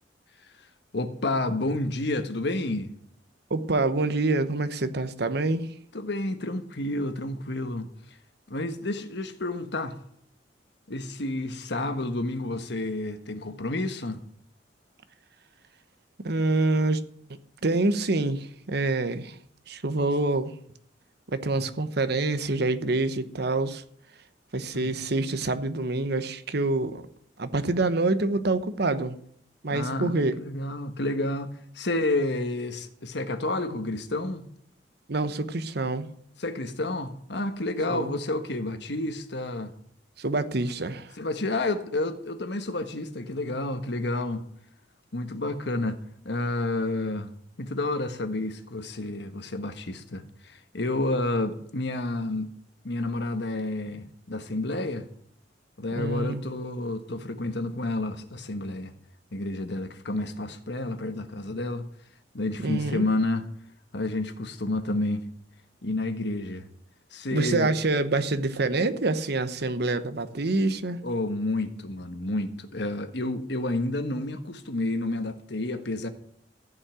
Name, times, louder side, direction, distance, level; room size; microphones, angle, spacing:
voice 1, 0.9-2.9 5.9-7.9 8.5-10.0 10.9-14.2 24.7-24.9 29.7-34.4 36.4-39.7 41.2-44.4 45.1-46.0 46.2-47.3 47.6-52.5 52.8-55.1 55.8-58.9 59.3-61.8 62.3-63.5 63.9-65.3 65.8-66.6 67.1-67.7 71.0-76.1, left 2 dB, 65° left, 1.4 m, -30 dB
voice 2, 3.5-5.7 16.2-17.0 17.6-19.4 19.7-20.5 21.3-23.8 24.5-27.1 27.4-29.2 29.6-30.3 35.1-36.1 37.9-38.1 40.2-41.1 55.9-56.4 62.6-63.1 67.3-71.0, right 2 dB, 65° right, 1.0 m, -26 dB
15.0 x 5.6 x 9.0 m
head